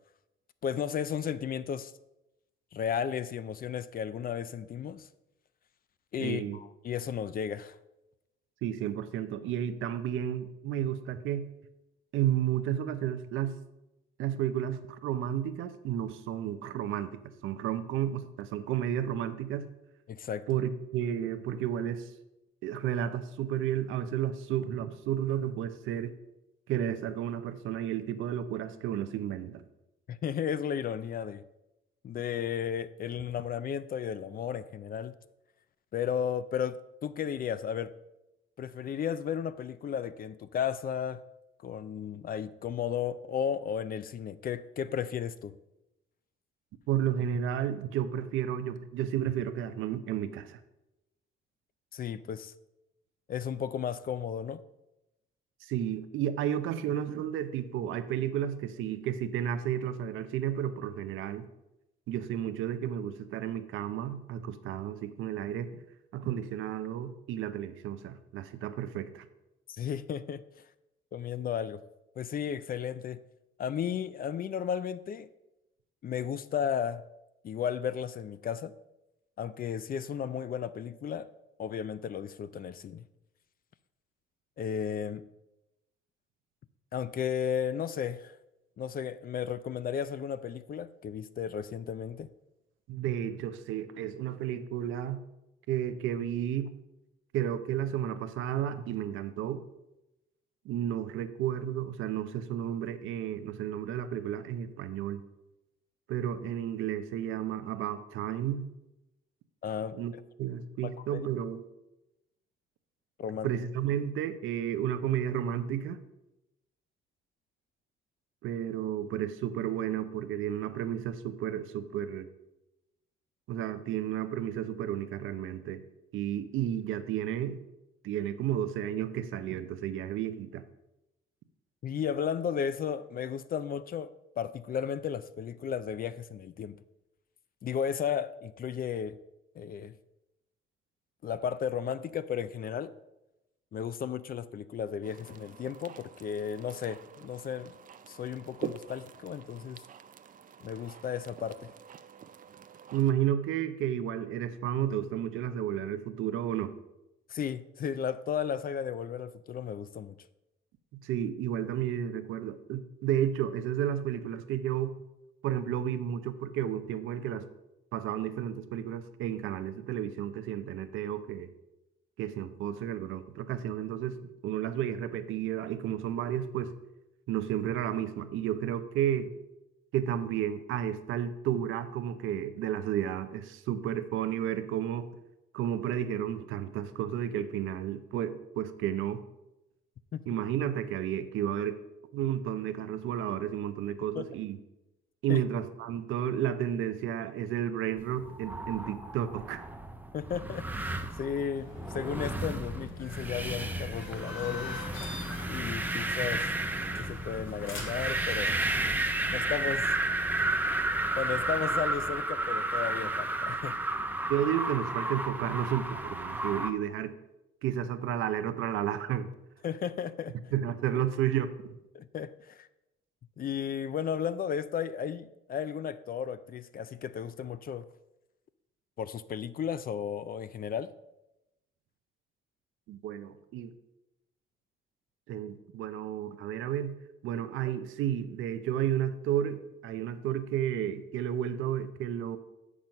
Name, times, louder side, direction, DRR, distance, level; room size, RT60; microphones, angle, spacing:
voice 1, 0.6-1.9 2.7-5.1 6.1-7.8 20.1-20.4 30.1-31.4 32.0-35.1 35.9-36.8 37.0-37.9 38.6-41.2 41.6-45.5 51.9-52.5 53.3-54.6 69.7-70.4 71.1-71.8 72.2-73.2 73.6-75.3 76.0-77.0 77.4-78.7 79.4-81.3 81.6-83.0 84.6-85.2 86.9-88.4 88.8-92.3 109.6-110.0 111.1-111.3 113.2-113.5 131.8-136.8 137.6-139.2 139.6-139.9 141.2-142.9 143.7-147.8 148.1-149.8 150.6-151.7 157.3-160.2 190.1-190.2 194.2-194.3 195.3-195.4 200.1-204.8 205.5-206.5 207.0-208.6 209.3-209.9 211.2-213.8 219.6-220.3 221.9-222.7 223.4-227.9 229.0-230.9, left 8 dB, 50° left, 15 dB, 0.4 m, -34 dB
voice 2, 6.2-6.6 8.6-11.4 12.1-13.5 14.2-17.1 17.4-19.7 20.5-22.1 22.6-26.1 26.7-29.6 46.9-50.6 55.6-61.5 62.1-65.8 66.1-69.3 92.9-95.2 95.7-96.7 97.3-99.6 100.6-105.2 106.1-108.7 109.9-110.1 110.4-111.7 113.4-116.0 118.4-122.3 123.5-125.8 126.1-127.6 128.0-130.6 152.9-156.7 161.0-164.9 165.4-167.5 167.9-171.5 172.2-174.2 174.4-176.7 177.3-179.3 179.9-185.1 185.5-189.2 190.3-191.8 192.1-194.6 195.2-199.7 214.3-217.1 217.6-219.3 220.5-221.8 232.9-233.7 235.3-236.9 237.2-242.4, right 10 dB, 90° right, 11 dB, 0.6 m, -32 dB
sound 1, 145.0-153.1, right 8 dB, 45° right, 0.5 m, -46 dB
sound 2, 198.2-216.7, right 2 dB, 10° right, 0.7 m, -32 dB
sound 3, 201.5-212.1, left 2 dB, 80° left, 2.4 m, -42 dB
7.4 x 6.1 x 5.2 m, 0.93 s
cardioid pair, 90°, 20 cm